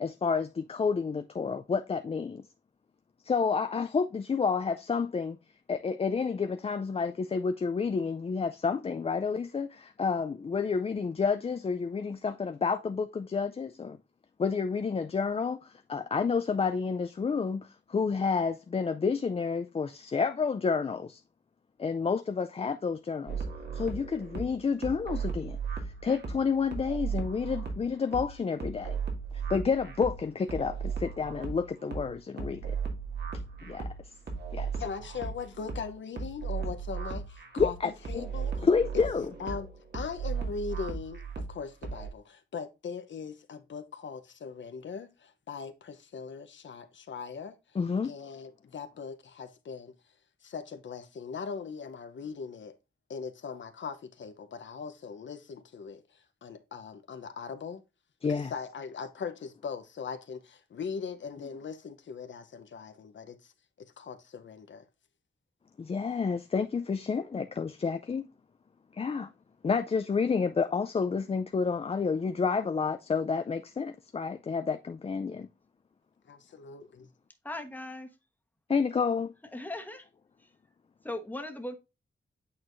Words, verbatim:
as far as decoding the Torah, what that means. So I, I hope that you all have something at, at any given time. Somebody can say what you're reading and you have something, right, Elisa? Um, whether you're reading Judges or you're reading something about the book of Judges, or whether you're reading a journal. Uh, I know somebody in this room who has been a visionary for several journals, and most of us have those journals. So you could read your journals again. Take twenty-one days and read a, read a devotion every day. But get a book and pick it up and sit down and look at the words and read it. Yes, yes. Can I share what book I'm reading or what's on my coffee yes, table? Please do. Um, I am reading, of course, the Bible, but there is a book called Surrender by Priscilla Shirer. Mm-hmm. And that book has been such a blessing. Not only am I reading it and it's on my coffee table, but I also listen to it on um, on the Audible. Yes. I, I, I purchased both so I can read it and then listen to it as I'm driving. But it's it's called Surrender. Yes. Thank you for sharing that, Coach Jackie. Yeah. Not just reading it, but also listening to it on audio. You drive a lot, so that makes sense, right? To have that companion. Absolutely. Hi, guys. Hey, Nicole. So one of the books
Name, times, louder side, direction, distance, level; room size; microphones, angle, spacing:
voice 1, 0.0-2.4 3.2-5.4 5.7-14.0 14.4-21.2 21.8-23.4 23.7-29.0 29.3-32.8 33.6-34.0 34.5-34.8 37.6-38.3 38.6-39.3 47.8-48.1 58.2-58.5 65.8-68.3 68.9-69.3 69.6-75.5 78.7-79.3, left 5 dB, 30° left, 0.4 m, -30 dB
sound 1, 23.3-42.1, right 5 dB, 65° right, 2.1 m, -36 dB
voice 2, 34.8-37.7 38.1-38.7 38.9-39.0 39.4-39.7 39.9-41.2 41.5-47.5 48.0-49.9 50.4-52.8 53.1-57.8 58.3-63.5 63.8-64.8 76.3-77.1, left 5 dB, 75° left, 0.8 m, -40 dB
voice 3, 77.4-78.1 79.5-80.0 81.0-81.8, left 1 dB, 10° left, 1.2 m, -38 dB
8.6 x 4.5 x 2.5 m
wide cardioid pair, 120°, 19 cm